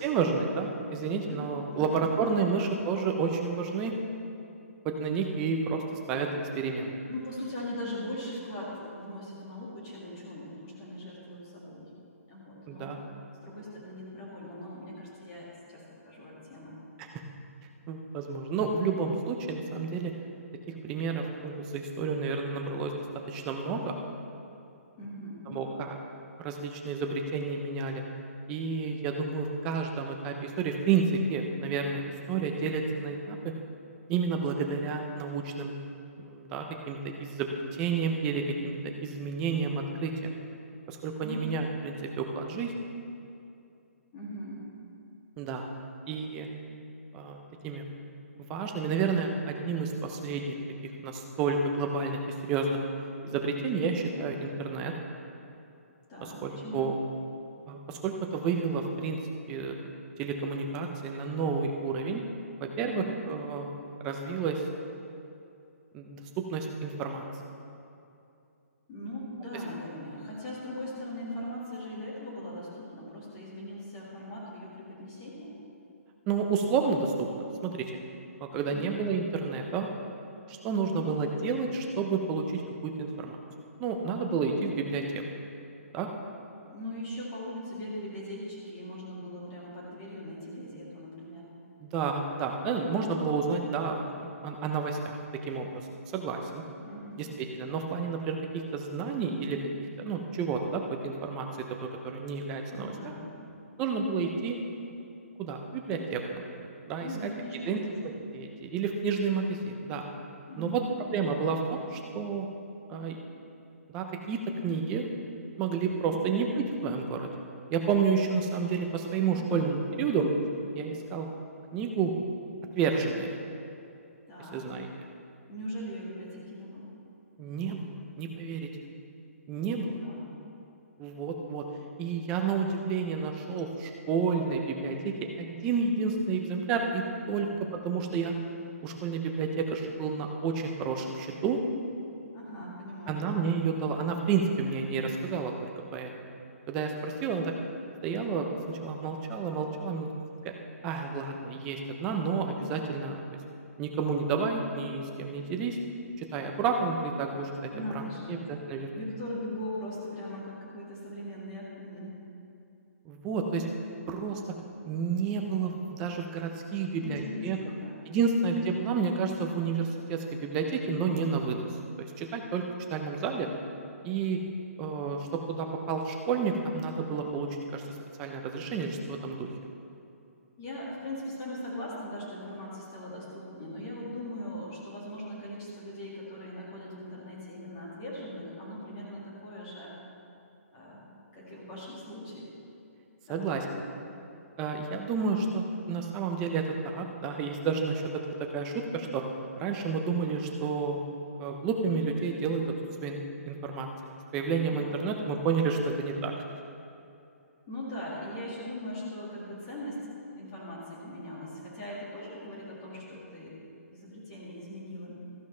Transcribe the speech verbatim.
Все важны, да? Извините, но лабораторные мыши тоже очень важны, хоть на них и просто ставят эксперимент. Ну, по сути, они даже больше вклад вносят в науку, чем ученые, потому что они жертвуют собой. Вот. Да. Но, с другой стороны, не добровольно. Но мне кажется, я сейчас отхожу от темы. М, возможно. Но в любом случае, на самом деле, таких примеров, ну, за историю, наверно, набралось достаточно много Мгм. того, как различные изобретения меняли. И я думаю, в каждом этапе истории, в принципе, наверно, история делится на этапы именно благодаря научным, м, да, каким-то изобретениям или каким-то изменениям, открытиям, поскольку они меняют, в Мгм. принципе, уклад жизни. Мгм. Да, и, а, такими важными, наверное, одним из последних таких настолько глобальных и серьезных изобретений я считаю интернет. Так, почему? Поскольку, а, поскольку это вывело, в принципе, телекоммуникации на новый уровень. Во-первых, э, развилась м, доступность информации. Ну Ну, то да, есть наверное. Хотя, с другой стороны, информация же и до этого была доступна, просто изменился формат её преподнесения. Ну, условно доступно. Смотрите, а когда не было Мгм. интернета, что нужно было делать, чтобы получить какую-то информацию? Ну, надо было идти в библиотеку, так? Ну, ещё по улице бегали газетчики, и можно было прямо под дверью найти газету, например. Да, да, э, можно было узнать, да, о о новостях таким образом. Согласен, Мгм. действительно. Но в плане, например, каких-то знаний или каких-то, ну, чего-то, да, какой-то информации такой, которая не является новостями, Да. нужно было идти куда? В библиотеку, например, да, Ну, искать какие-то конечно. энциклопедии или в книжный магазин, да. Но вот Мгм. проблема была в том, что, а, й да, какие-то книги могли просто не быть в твоем городе. Я помню еще, на самом деле, по своему школьному периоду я искал книгу "Отверженные", если Так. знаете. Неужели её в библиотеке не было? Не было, не поверите, не было. Ого. Вот вот. И я, на удивление, нашел в школьной библиотеке один единственный экземпляр, и только потому, что я у школьной библиотекарши был на очень хорошем счету Ага, понимаю. она мне её дала. Она, в принципе, мне не рассказала только поэтому. Когда я спросил, она так стояла, сначала молчала молчала минут тридцать, такая: "Ай, ладно, есть одна, но обязательно, то есть никому не давай, ни с кем не делись, читай аккуратно, ты и так будешь читать Надо аккуратно, и же. обязательно верни". Виктор Гюго просто прямо как какой-то современный Акунин. Вот, то есть просто не было в даже в городских библиотеках. Удивительно, да. Единственное, где была, мне кажется, в университетской библиотеке, но не на вынос. То есть читать только в читальном зале. И, э, чтоб туда попал школьник, там надо было получить, кажется, специальное разрешение или что-то в этом духе. Я, в принципе, с вами согласна, да, что информация стала доступнее, но я вот думаю, что, возможно, количество людей, которые находят в интернете именно отверженных, оно примерно такое же, а, как и в вашем случае. Согласен. Э, я думаю, что на самом деле это так. Да, есть даже насчет этого такая шутка, что раньше мы думали, что, э, глупыми людей делает отсутствие ин информации. С появлением интернета мы поняли, что это не так. Ну да, и я ещё думаю, что как бы ценность информации поменялась, хотя это тоже говорит о том, что это изобретение изменило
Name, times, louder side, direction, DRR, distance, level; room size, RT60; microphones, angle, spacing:
voice 1, 0.0-3.9 4.8-5.8 6.1-6.3 6.6-6.9 12.7-13.0 17.0-17.2 17.9-20.1 20.8-23.0 23.3-23.9 25.5-26.0 26.4-28.0 28.5-33.5 34.1-35.7 36.2-40.3 40.9-42.8 45.4-45.7 46.1-46.5 47.1-47.9 48.5-50.6 51.0-52.8 53.2-54.9 56.2-57.0 57.7-59.2 59.5-59.8 60.2-62.2 62.6-63.7 64.0-64.6 65.9-66.2 66.5-67.2 76.3-77.9 78.5-79.9 80.5-83.4 83.8-85.2 85.9-86.1 91.8-95.2 95.5-95.7 96.1-96.6 97.2-97.3 97.5-99.6 100.0-101.5 102.0-103.1 103.8-104.6 105.4-107.1 107.7-107.8 108.3-110.0 110.6-110.8 111.1-112.5 112.9-113.2 113.9-114.4 114.6-115.1 115.6-117.3 117.7-120.3 120.7-121.3 121.7-122.1 122.8-123.3 124.5-124.9 127.4-128.7 129.5-130.0 131.0-131.6 132.0-137.5 137.8-138.3 138.8-141.6 143.1-146.1 146.7-147.5 148.0-150.1 150.4-150.5 150.8-153.2 153.8-155.8 156.2-158.0 158.3-158.9 163.1-163.6 164.1-164.4 164.8-167.6 168.1-171.7 172.2-172.6 172.9-173.5 174.0-174.4 174.8-177.8 178.2-179.5 193.3-193.6 194.6-199.2 199.6-201.0 201.4-202.6 203.0-203.2 203.4-203.9 204.3-206.3, right 5 dB, 5° right, 3 dB, 0.3 m, -30 dB
voice 2, 1.0-1.5 1.7-2.0 7.0-11.9 12.3-13.0 13.4-16.8 17.0-17.2 25.0-25.6 41.2-41.5 44.1-44.8 56.1-56.8 62.8-63.2 68.9-75.6 78.7-79.0 86.6-91.5 96.8-97.4 102.7-103.4 107.0-108.1 110.5-111.0 116.0-116.4 119.3-119.6 124.3-124.6 125.5-126.9 129.8-130.2 137.1-137.7 142.3-143.3 152.6-152.7 157.7-158.4 158.9-162.2 167.0-167.9 168.2-168.5 180.6-189.9 190.7-191.0 191.3-192.5 193.3-193.8 204.7-205.0 207.7-213.6 213.9-215.1, left 1 dB, 20° left, -5 dB, 1.8 m, -40 dB
13.5 x 10.5 x 3.2 m, 2.6 s
hypercardioid pair, 180°, 8 cm